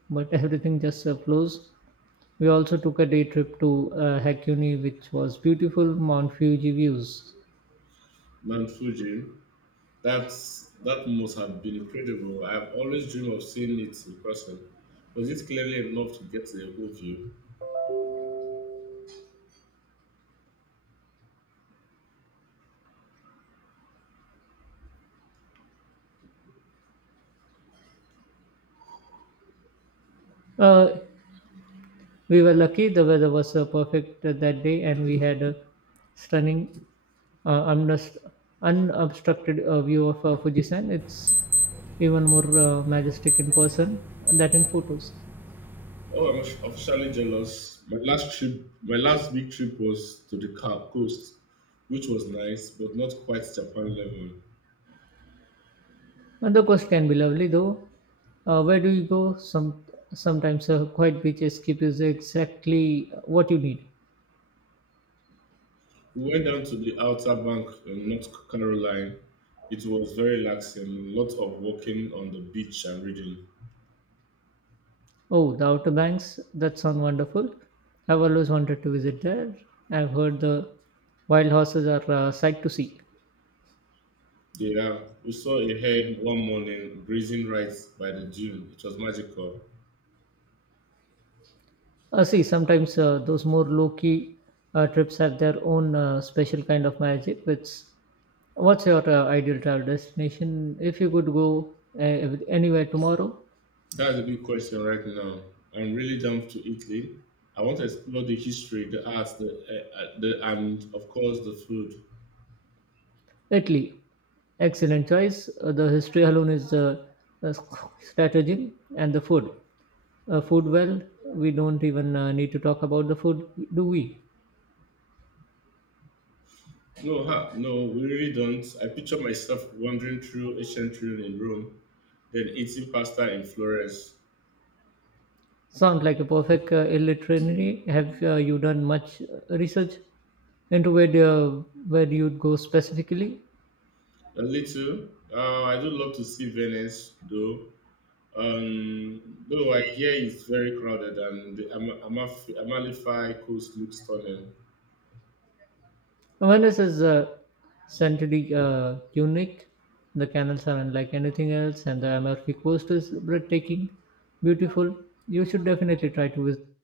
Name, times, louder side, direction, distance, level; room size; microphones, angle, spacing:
voice 1, 0.1-1.6 2.4-7.2 17.6-19.3 30.6-31.0 31.7-31.9 32.3-35.5 36.2-36.7 37.4-38.1 38.6-41.3 42.0-45.1 56.4-57.8 58.5-59.7 60.1-63.8 75.3-77.5 78.1-79.5 79.9-80.6 81.3-82.9 92.1-94.2 94.7-97.8 98.6-101.6 101.9-103.3 113.5-113.9 114.6-117.0 117.4-119.5 120.3-124.1 127.0-127.1 135.7-140.0 140.7-143.4 156.4-157.3 157.9-159.5 160.1-163.9 164.4-164.9 165.3-166.6, right 3 dB, 45° right, 0.7 m, -22 dB
voice 2, 8.4-9.3 10.0-14.6 15.2-17.3 28.9-29.0 46.1-51.3 51.9-54.3 66.1-69.2 69.7-73.4 84.5-89.6 103.9-105.4 105.7-107.1 107.6-112.0 127.0-131.7 132.3-134.1 137.5-137.7 144.3-147.6 148.3-154.5, right 2 dB, 60° right, 2.6 m, -29 dB
sound 1, 41.0-47.5, equal, 10° right, 1.0 m, -26 dB
25.5 x 16.0 x 2.8 m
head